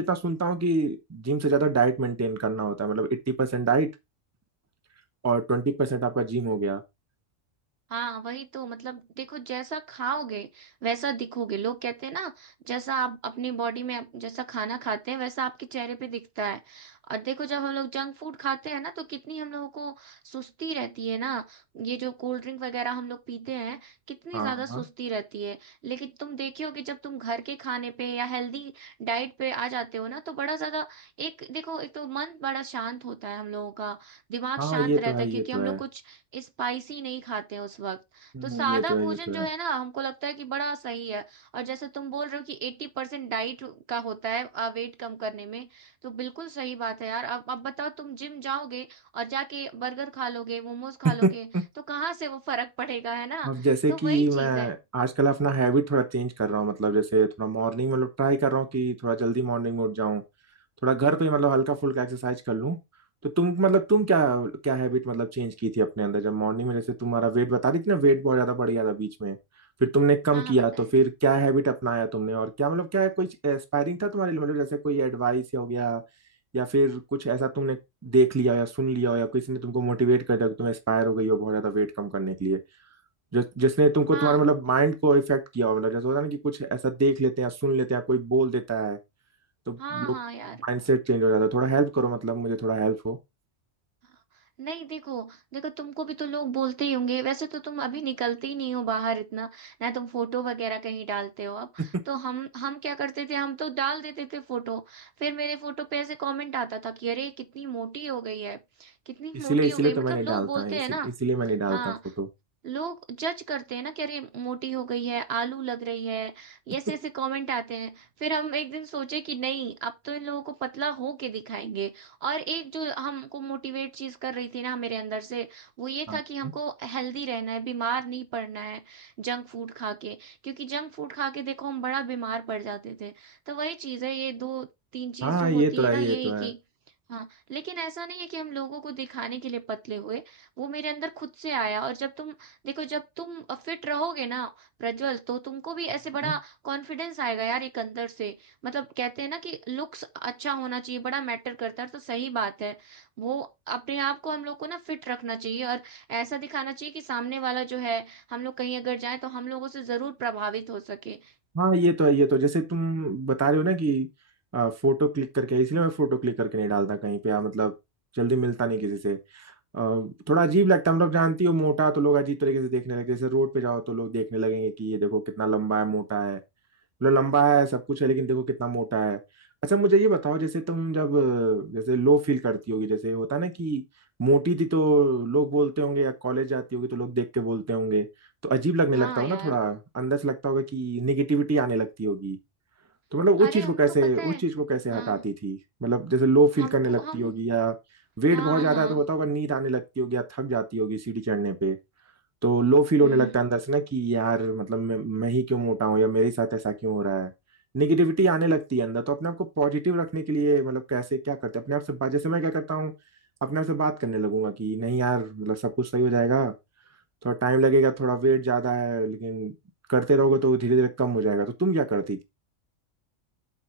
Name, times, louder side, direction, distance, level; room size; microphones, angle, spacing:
voice 1, 0.0-3.9 5.2-6.8 24.3-24.8 34.6-35.8 38.3-39.5 51.2-51.3 51.5-51.6 53.4-60.2 60.8-62.8 63.2-69.4 69.8-76.0 76.5-77.8 78.0-82.6 83.3-89.0 89.7-90.1 90.6-93.2 109.3-110.8 111.0-112.3 126.1-126.2 135.2-136.5 146.2-146.3 161.5-164.1 164.5-167.7 168.1-176.4 177.0-179.2 179.6-183.8 184.2-188.1 188.4-192.4 193.1-197.8 198.2-201.8 202.4-207.3 207.7-212.9 213.4-216.5 217.2-219.5 219.9-222.2, right 3 dB, 15° right, 0.7 m, -24 dB
voice 2, 7.9-51.5 51.9-54.7 70.3-70.7 84.1-84.4 89.8-90.6 94.6-111.1 111.7-112.0 112.6-136.6 137.1-161.3 188.9-189.5 193.4-193.7 194.2-194.4 194.9-195.2 196.6-197.3 198.3-199.0 203.0-203.3, right 7 dB, 65° right, 0.9 m, -32 dB
8.4 x 3.9 x 4.3 m
omnidirectional pair, 1.2 m